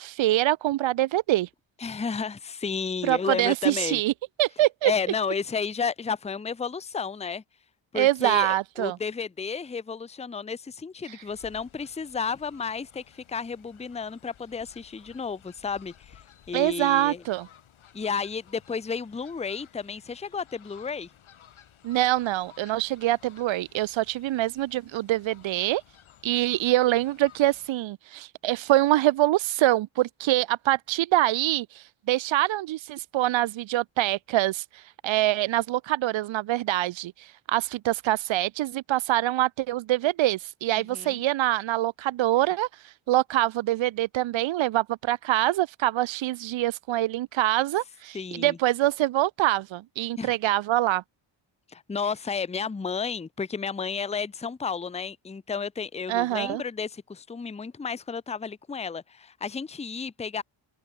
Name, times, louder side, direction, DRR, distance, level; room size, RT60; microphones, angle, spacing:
voice 1, 0.0-1.5 3.0-4.1 4.4-4.9 7.9-9.0 11.0-11.2 16.5-17.5 21.8-25.8 26.2-51.0 56.1-56.6, right 15 dB, 70° right, 0.6 m, -25 dB
voice 2, 1.8-4.0 4.8-7.4 7.9-16.1 16.5-17.2 17.9-21.1 40.7-41.2 48.1-48.6 50.2-50.4 51.7-60.4, left 5 dB, 15° left, 0.6 m, -32 dB
Fowl, 11.2-27.7, left 9 dB, 75° left, 7.4 m, -56 dB
open air
wide cardioid pair, 170°, 49 cm